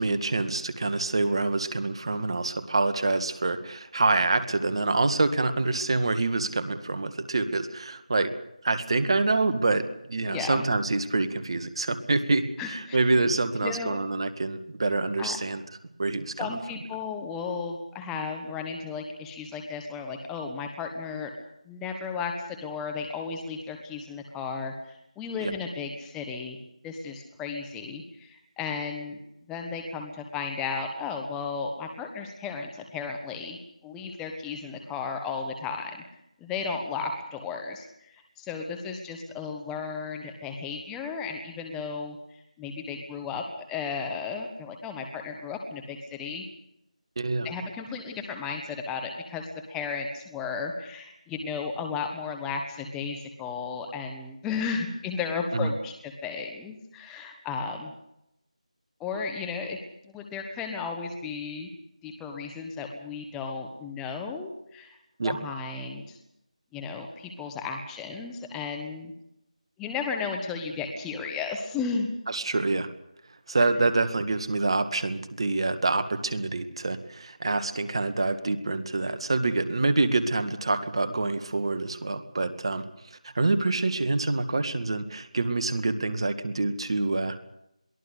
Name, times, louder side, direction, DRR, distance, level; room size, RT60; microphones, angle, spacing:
voice 1, 0.0-8.3 8.6-15.6 16.0-16.5 25.4-25.5 47.2-47.5 55.5-55.7 65.2-65.3 72.3-72.9 73.5-87.4, right 3 dB, 45° right, 10 dB, 1.9 m, -26 dB
voice 2, 10.2-10.6 12.6-13.0 13.6-14.0 15.2-15.4 16.4-21.3 21.7-26.6 26.8-29.2 29.5-33.6 33.8-36.0 36.4-46.4 47.4-57.9 59.0-59.8 60.0-61.7 62.0-65.0 65.2-66.2 66.7-69.1 69.8-72.1, left 5 dB, 5° left, 4 dB, 1.3 m, -34 dB
22.5 x 16.0 x 8.3 m, 0.81 s
figure-of-eight pair, 165°, 4 cm